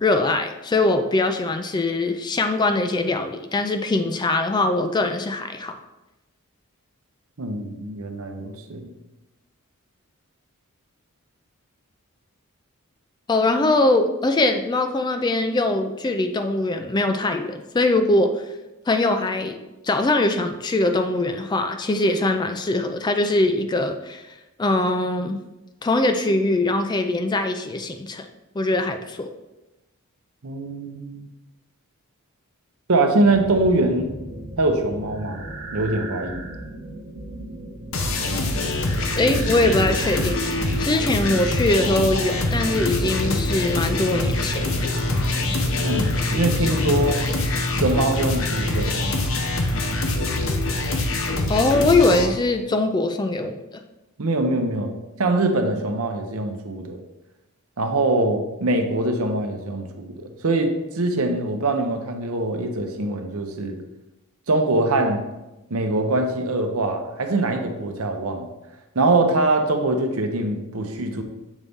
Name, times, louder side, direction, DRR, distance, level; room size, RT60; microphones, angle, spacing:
voice 1, 0.0-5.8 13.3-18.4 18.9-19.6 19.8-24.3 24.6-25.4 25.8-28.3 28.6-29.3 39.2-44.7 51.5-53.6, left 2 dB, 20° left, 7 dB, 0.3 m, -22 dB
voice 2, 7.4-8.9 30.4-31.3 32.9-34.1 34.6-35.4 35.7-36.4 45.8-47.2 47.7-48.9 54.2-54.9 55.2-57.0 57.8-63.8 64.5-65.2 65.7-68.5 68.9-71.2, right 2 dB, 70° right, 5 dB, 0.8 m, -23 dB
sound 1, 33.2-45.9, right 2 dB, 40° right, 0.9 m, -37 dB
sound 2, 37.9-52.3, left 2 dB, 60° left, 0.8 m, -25 dB
sound 3, 41.2-52.7, left 2 dB, 40° left, 1.1 m, -32 dB
7.1 x 4.0 x 3.5 m, 1.0 s
head